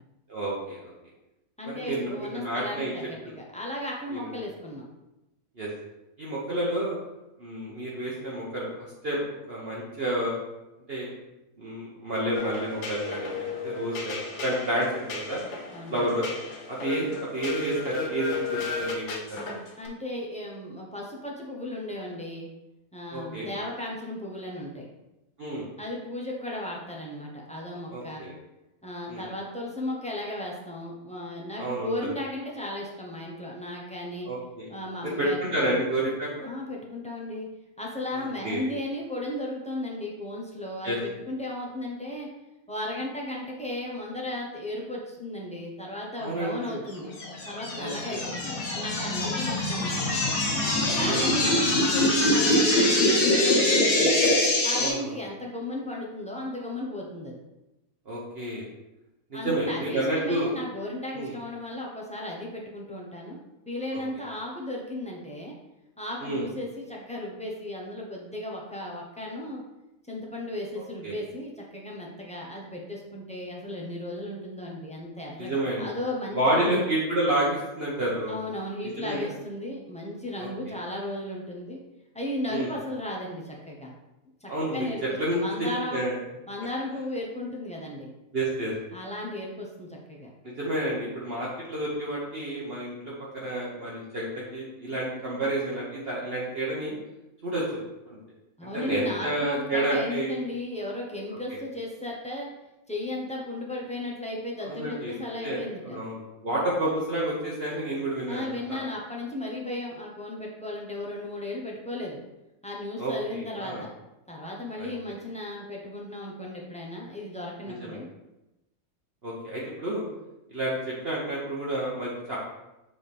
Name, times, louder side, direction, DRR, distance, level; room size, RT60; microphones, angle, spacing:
voice 1, 0.3-0.9 1.6-2.9 4.1-4.3 5.6-5.7 6.2-7.0 7.4-9.2 9.5-10.3 10.9-11.1 11.6-15.4 15.9-16.3 16.7-19.4 23.1-23.5 25.4-25.7 27.9-28.4 29.1-29.2 31.6-31.9 34.2-34.7 35.0-36.5 38.2-38.6 40.8-41.0 46.2-46.8 47.8-48.2 51.1-51.6 54.8-55.1 58.1-58.7 59.3-60.5 61.1-61.3 66.2-66.4 71.0-71.2 75.4-75.8 76.3-78.3 78.9-79.3 80.4-80.5 82.5-82.7 84.5-84.9 85.2-86.2 88.3-88.7 90.4-94.2 94.5-96.9 97.4-97.8 98.1-98.2 98.6-100.3 104.6-105.2 105.4-105.6 105.8-108.8 113.0-113.8 114.8-114.9 117.7-118.0 119.2-120.0 120.5-122.4, right 1 dB, 45° right, -6 dB, 1.2 m, -30 dB
voice 2, 1.6-4.9 15.7-16.1 19.8-22.5 22.9-24.9 25.8-28.2 28.8-34.3 34.7-35.7 36.4-37.5 37.8-42.3 42.7-47.1 47.5-50.2 50.6-54.1 54.6-57.4 59.3-63.4 63.7-65.5 66.0-69.6 70.1-76.8 78.3-81.8 82.1-83.9 84.4-86.1 86.5-88.1 88.9-90.3 98.6-102.5 102.9-106.0 108.3-112.2 112.6-113.9 114.3-118.1, left 1 dB, 5° left, -3 dB, 0.7 m, -35 dB
sound 1, 12.3-19.9, left 4 dB, 85° left, 1.4 m, -34 dB
sound 2, 47.2-54.9, left 1 dB, 40° left, 1.0 m, -23 dB
6.9 x 3.9 x 3.4 m, 0.95 s
omnidirectional pair, 1.7 m